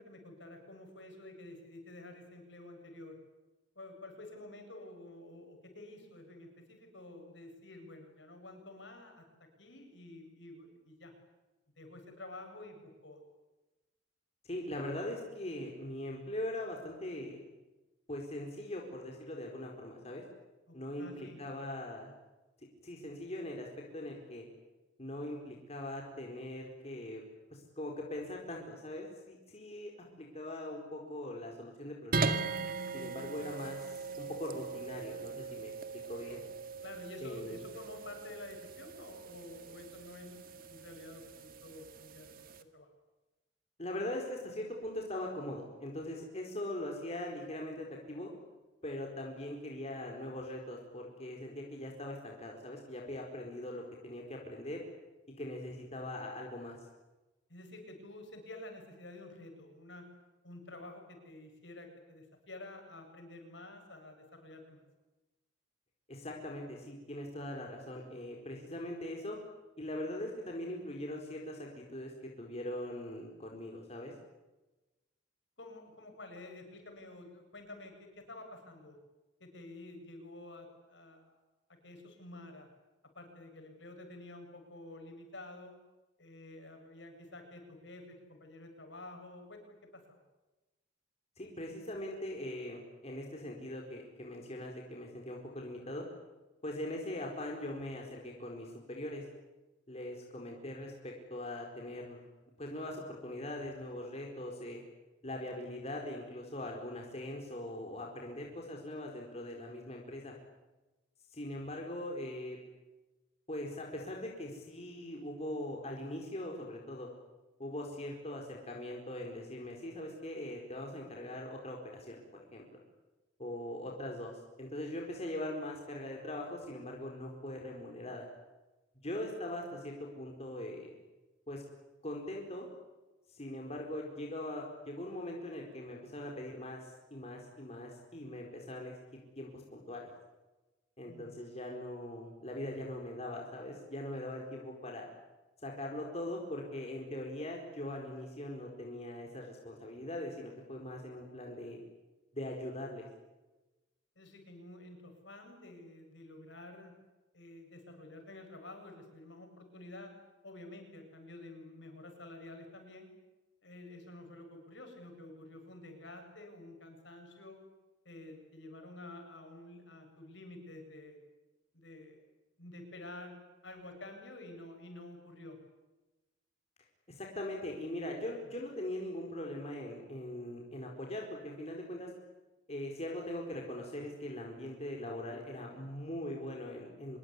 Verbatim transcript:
que me contaras cómo fue eso de que decidiste dejar ese empleo anterior. ¿Cuál, cuál fue ese momento o, o- o qué te hizo en específico decir, bueno, ya no aguanto más hasta aquí y, y- y ya, dejo ese trabajo y busco otro? Sí, la verdad es que mi empleo era bastante, pues, sencillo, por decirlo de alguna forma, ¿sabes? O- No Ah, sí, implicaba sí, sí, sencillo en el aspecto en el que no implicaba tener que, pues, como que pensar tanto, ¿sabes? Sí sí aplicaba un poco la solución de problemas, sin embargo, era más un poco rutinario, no sé si me explico bien. claro, ¿y eso, eso Eh formó parte de la decisión o, o- o eso no es en realidad lo que te hizo cambiar el tipo de trabajo? La verdad es que hasta cierto punto estaba cómodo, entonces eso lo hacía ligeramente atractivo, pero también quería nuevos retos porque sentía que ya estaba estancado, ¿sabes? Que ya había aprendido lo que tenía que aprender y que necesitaba algo más. Es decir, que tú sentías la necesidad de un reto, una, un trabajo que te hiciera, que te desafiara a aprender más, a desarrollarte más. Exactamente, sí, tienes toda la razón. Eh, precisamente eso, y la verdad es que también influyeron ciertas actitudes que tuvieron conmigo, ¿sabes? ¿Cómo, cómo cuál? Eh, explícame o cuéntame qué, qué estaba pasando que te llegó a, a- a que eso sumara, aparte de que el empleo te tenía un poco limitado, eh, había quizás que tu jefe, tu compañero de trabajo, cuéntame qué pasaba. Sí, precisamente, eh, en este sentido que que mencionas de que me sentía un poco limitado, pues en ese afán yo me acerqué con mis superiores. Les comenté respecto a tener, pues, nuevas oportunidades, nuevos retos, eh, la viabilidad de incluso algún ascenso o aprender cosas nuevas dentro de la misma empresa. Sin embargo, eh, pues, a pesar de que sí hubo al inicio, sobre todo, hubo cierto acercamiento en decirme: "Sí, ¿sabes qué? Eh, te vamos a encargar otra operación", por ejemplo, o otras dos. Entonces, yo empecé a llevar más carga de trabajo, sin embargo, no fue remunerada. Yo estaba hasta cierto punto, eh, pues, contento, sin embargo, llegaba llegó un momento en el que me empezaron a pedir más, y más, y más, y me empezaron a exigir tiempos puntuales. Mm. Entonces ya no, la vida ya no me daba, ¿sabes? Ya no me daba el tiempo para sacarlo todo, porque en teoría yo al inicio no tenía esas responsabilidades, sino que fue más en un plan de de ayudarles. Es decir, que en, un- en tu afán de, de lograr eh, desarrollarte en el trabajo y recibir más oportunidad, obviamente a cambio de mejoras salariales también, eh, eso no fue lo que ocurrió, sino que ocurrió fue un desgaste, un cansancio, eh, te llevaron a, a, un- a tus límites de, de, de esperar algo a cambio y no, y no ocurrió. Exactamente, y mira, yo yo no tenía ningún problema en en en apoyar, porque al final de cuentas, eh, si algo tengo que reconocer es que el ambiente laboral era muy bueno en en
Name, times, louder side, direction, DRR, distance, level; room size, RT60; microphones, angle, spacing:
voice 1, 0.0-3.2 3.7-9.2 9.6-11.1 11.8-13.2 20.7-21.4 36.8-42.5 42.7-42.9 57.5-60.1 60.4-64.8 75.6-79.0 79.4-81.4 81.7-82.7 83.1-85.7 86.2-90.2 141.0-141.4 154.2-156.9 157.3-160.1 160.4-163.1 163.6-167.6 168.0-171.2 171.7-172.2 172.6-173.4 173.6-175.6, left 2 dB, 70° left, 4 dB, 7.9 m, -50 dB
voice 2, 14.4-17.4 18.1-20.2 20.7-22.1 22.8-23.7 23.9-24.5 25.0-27.2 27.5-29.9 30.2-32.4 32.9-35.7 36.1-36.4 37.2-37.6 43.8-48.3 48.8-54.8 55.4-56.8 66.1-69.4 69.8-74.1 91.4-96.1 96.6-99.2 99.9-102.2 102.6-104.8 105.2-110.3 111.3-112.6 113.5-117.1 117.6-122.2 122.5-122.8 123.4-124.3 124.6-128.2 129.0-130.9 131.5-131.6 132.0-132.6 133.3-138.9 139.4-140.1 141.0-145.1 145.6-151.8 152.3-153.1 177.1-182.1 182.7-187.2, left 1 dB, 35° left, 0 dB, 4.5 m, -41 dB
blade strike, 32.1-42.6, right 4 dB, 50° right, 2.1 m, -40 dB
26.5 x 22.5 x 9.8 m, 1.1 s
head